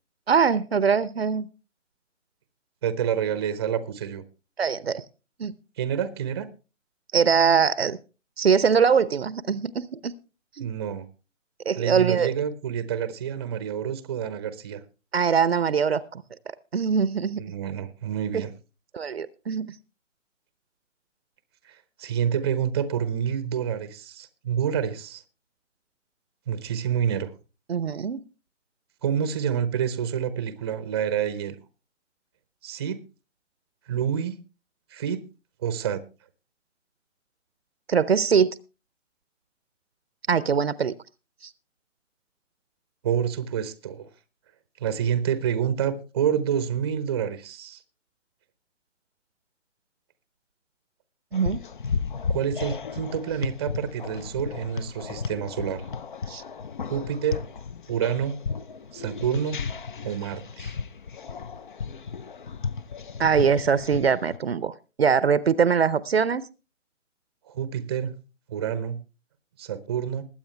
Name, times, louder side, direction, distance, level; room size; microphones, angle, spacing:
voice 1, 0.3-1.5 4.6-5.0 5.4-5.6 7.1-8.0 8.4-10.1 10.6-10.7 11.7-12.3 15.1-16.2 16.7-17.4 18.3-18.4 18.9-19.7 27.7-28.2 37.9-38.5 40.3-40.9 51.3-51.6 56.3-56.4 63.2-66.4, right 6 dB, 55° right, 0.7 m, -22 dB
voice 2, 2.8-4.2 5.8-6.5 10.6-11.1 11.8-14.8 17.4-18.5 22.0-25.2 26.5-27.3 29.0-31.6 32.6-33.0 33.9-34.4 34.9-35.2 35.6-36.0 43.0-44.1 44.8-47.8 52.3-55.8 56.8-57.4 57.9-58.4 58.9-59.6 60.0-60.7 67.5-68.1 68.5-69.0 69.6-70.2, right 8 dB, 20° right, 0.8 m, -28 dB
sound 1, 51.3-64.4, left 5 dB, 40° left, 0.7 m, -34 dB
20.5 x 8.7 x 3.3 m
figure-of-eight pair, 145°, 38 cm